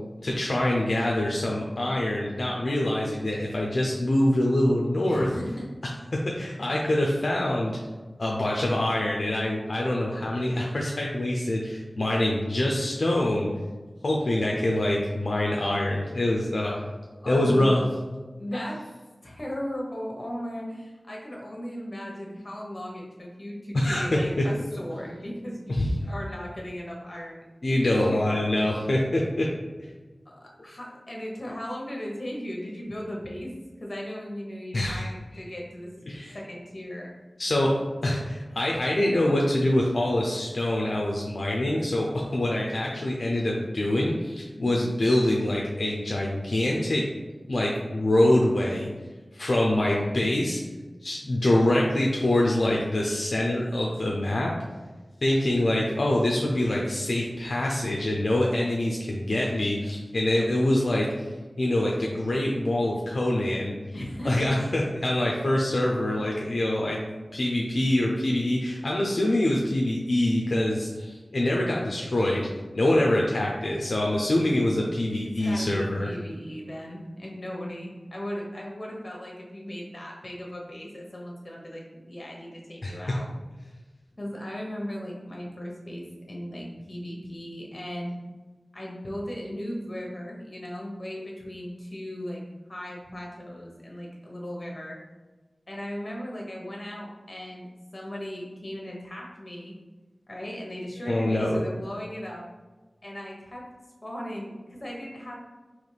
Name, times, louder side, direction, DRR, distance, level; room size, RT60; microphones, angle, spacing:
voice 1, 0.2-5.3 6.3-7.7 8.2-13.5 14.0-16.8 17.2-17.8 18.5-18.6 23.7-24.5 25.8-26.2 27.6-29.5 34.7-35.1 36.1-36.4 37.4-37.8 38.0-47.1 47.5-48.9 49.3-50.6 51.0-54.5 55.2-61.3 61.6-63.8 64.2-67.0 67.3-72.5 72.7-76.1 82.8-83.0 101.1-101.6, left 1 dB, 70° left, -2 dB, 0.4 m, -25 dB
voice 2, 5.1-5.7 17.2-17.8 18.4-18.8 19.2-25.8 26.0-27.4 27.8-28.5 30.2-33.5 33.8-35.9 36.3-37.1 37.7-37.8 44.6-44.9 49.7-50.1 63.9-64.9 75.4-83.3 84.2-88.1 88.7-92.4 92.7-95.0 95.7-99.7 100.3-102.5 103.0-103.6 104.0-105.4, equal, 40° left, -2 dB, 1.0 m, -37 dB
4.0 x 2.9 x 3.3 m, 1.3 s
wide cardioid pair, 60°, 0 cm